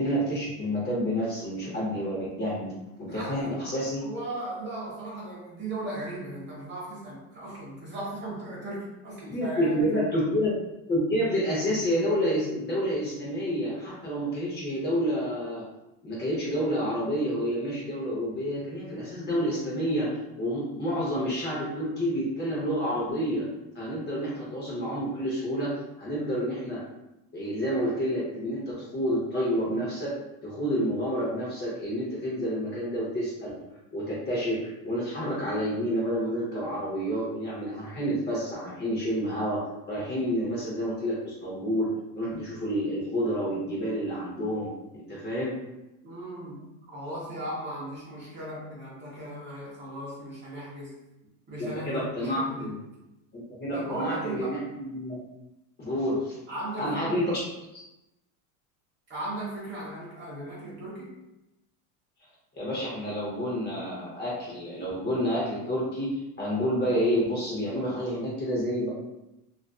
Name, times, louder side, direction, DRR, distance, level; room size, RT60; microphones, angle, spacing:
voice 1, 0.0-2.7 3.0-4.1 9.3-10.5 10.9-15.6 16.0-20.1 20.4-23.5 23.7-25.7 26.0-26.8 27.3-30.1 30.4-33.5 33.9-39.6 39.9-44.7 45.1-45.5 51.6-52.7 53.3-55.2 55.8-56.4 56.8-57.4 62.5-68.9, equal, 25° left, -6 dB, 0.7 m, -29 dB
voice 2, 3.1-10.0 46.0-51.0 51.5-52.7 53.7-54.6 56.5-57.3 59.1-61.2, right 1 dB, 25° right, -5 dB, 0.9 m, -37 dB
2.5 x 2.3 x 2.3 m, 0.93 s
supercardioid pair, 130°, 42 cm